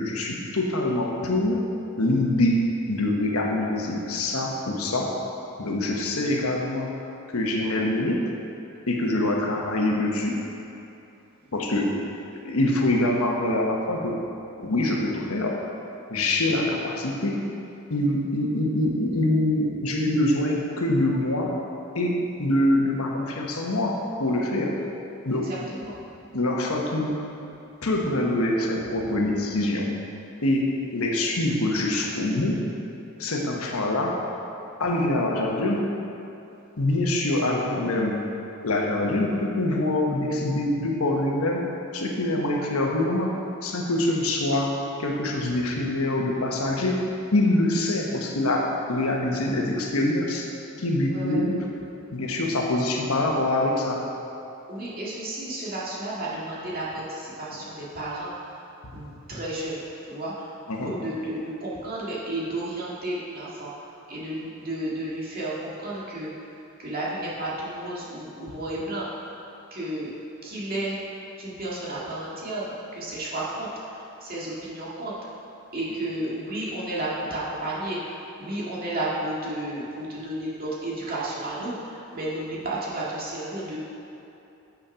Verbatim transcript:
Je suis totalement pour l'idée de réaliser ça pour ça. Donc je sais également que j'ai mes limites et que je dois travailler dessus. Parce qu'il faut également apprendre à la fois. Oui, je peux tout faire. J'ai la capacité. Il, il, il, il, je n'ai besoin que de moi et de, de ma confiance en moi pour le faire. Donc, l'enfant peut prendre ses propres décisions et les suivre jusqu'au bout. Cet enfant-là, à l'âge adulte, bien sûr, avant même l'âge adulte, pouvoir décider de par lui-même ce qu'il aimerait faire pour moi, sans que ce soit quelque chose d'éphémère ou de passager. Il le sait parce qu'il a réalisé des expériences qui lui montrent, bien sûr, sa position par rapport avec ça. Oui, et ceci, cela, cela va demander la participation des parents très jeunes, tu vois, mm-hmm. pour de, de comprendre et d'orienter l'enfant et de, de, de lui faire comprendre que, que la vie n'est pas tout rose ou, ou noir et blanc, que, qu'il est une personne à part entière, que ses choix comptent, ses opinions comptent, et que oui, on est là pour t'accompagner, oui, on est là pour te, pour te donner notre éducation à nous, mais n'oublie pas, tu vas te servir de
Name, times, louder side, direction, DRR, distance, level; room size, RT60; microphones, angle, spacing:
voice 1, 0.0-1.7 2.0-5.2 5.6-6.9 7.3-8.3 8.9-10.4 11.5-11.9 12.4-14.2 14.6-15.6 16.1-17.4 17.9-21.5 21.9-24.8 25.2-25.5 26.3-27.1 27.8-29.9 30.4-32.6 33.2-34.2 34.8-35.9 36.8-38.2 38.6-41.6 41.9-43.3 43.6-50.5 50.8-51.6 52.1-54.0 60.7-60.9, left 1 dB, 85° left, -1 dB, 1.2 m, -24 dB
voice 2, 25.4-26.0 51.0-51.4 54.7-58.5 58.9-59.8 60.1-60.5 60.8-63.7 64.1-66.3 66.8-69.3 69.7-70.1 70.4-71.0 71.4-72.7 72.9-75.1 75.7-78.0 78.4-83.8, right 1 dB, 45° right, -7 dB, 1.9 m, -32 dB
7.1 x 6.5 x 5.6 m, 2.8 s
head